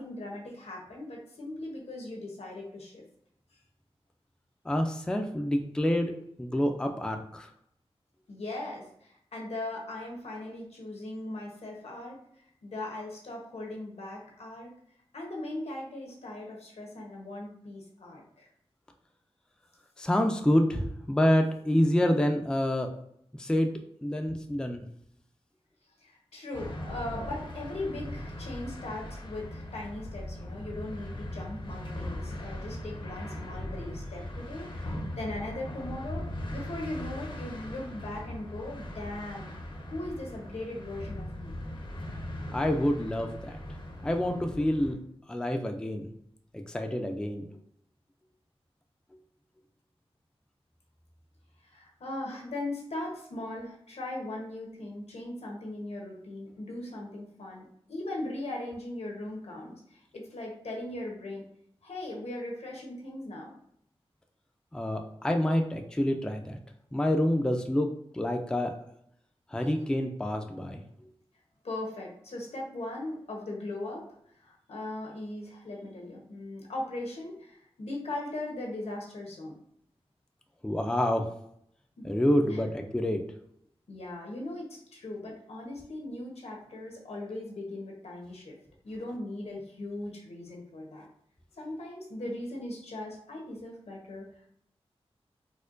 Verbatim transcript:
dramatic happened, but simply because you decided to shift. A self declared glow up arc. Yes, and the I am finally choosing myself arc, the I'll stop holding back arc, and the main character is tired of stress and I want peace arc. Sounds good, but easier than uh, said than done. True, uh, but every big change starts with tiny steps. You know, you don't need to jump mountains. Uh, just take one small, brave step today, then another tomorrow. Before you know it, you look back and go, damn, who is this upgraded version of me? I would love that. I want to feel alive again, excited again. Uh, then start small, try one new thing, change something in your routine, do something fun. Even rearranging your room counts. It's like telling your brain, hey, we are refreshing things now. Uh, I might actually try that. My room does look like a hurricane passed by. Perfect. So, step one of the glow up uh, is let me tell you mm, Operation Deculture the Disaster Zone. Wow, rude but accurate. Yeah, you know it's true, but honestly, new chapters always begin with tiny shift. You don't need a huge reason for that. Sometimes the reason is just I deserve better.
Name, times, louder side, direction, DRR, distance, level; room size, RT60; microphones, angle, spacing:
voice 1, 0.0-3.0 8.3-14.7 15.1-18.5 26.0-39.5 39.9-41.6 51.6-61.4 61.8-63.5 69.6-69.7 71.6-74.0 74.4-79.6 82.0-82.1 82.5-82.7 83.9-88.6 88.8-91.1 91.6-94.3, left 2 dB, 85° left, -1 dB, 0.9 m, -39 dB
voice 2, 4.7-6.1 6.4-7.5 20.0-22.9 23.4-23.7 24.0-24.8 42.5-43.6 44.0-45.0 45.3-46.1 46.7-47.5 64.7-66.6 66.9-67.9 68.1-68.7 69.5-70.8 80.6-81.3 82.0-83.2, left 1 dB, 5° left, 4 dB, 0.3 m, -27 dB
sound 1, 26.5-44.9, left 1 dB, 50° left, 0.6 m, -39 dB
4.3 x 2.2 x 2.5 m, 0.71 s
wide cardioid pair, 110°, 11 cm